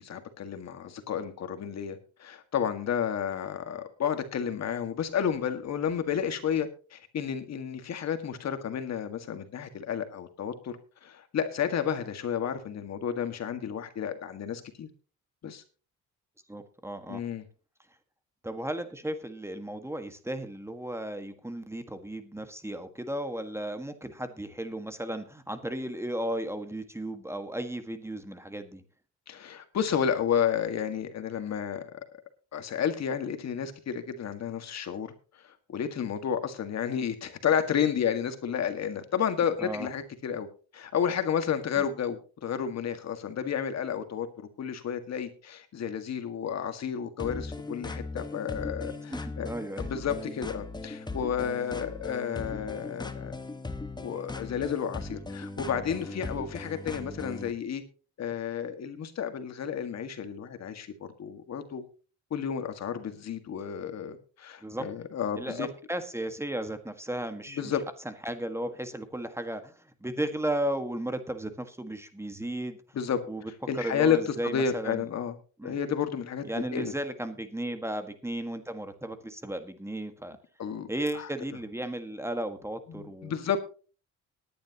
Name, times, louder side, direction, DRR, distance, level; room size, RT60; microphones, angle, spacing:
voice 1, 0.0-10.7 11.0-14.9 15.4-15.6 17.1-17.4 29.3-31.9 32.5-35.1 35.7-40.5 40.7-49.5 49.8-53.3 54.0-57.8 58.2-61.9 62.3-65.7 67.5-67.8 73.0-73.2 73.7-75.3 75.6-76.4 76.7-76.9 80.6-80.9 81.1-81.3 82.9-83.6, left 8 dB, 60° left, 8 dB, 1.9 m, -31 dB
voice 2, 16.5-17.2 18.4-28.8 39.6-39.9 41.8-41.9 48.8-49.9 51.5-51.6 64.6-64.9 65.4-67.7 68.0-72.8 73.3-75.0 75.6-75.8 76.5-80.4 80.9-83.3, right 1 dB, 10° right, 8 dB, 1.7 m, -35 dB
sound 1, 47.2-57.5, left 3 dB, 15° left, 1.3 m, -38 dB
19.0 x 10.5 x 3.0 m, 0.37 s
cardioid pair, 90°, 30 cm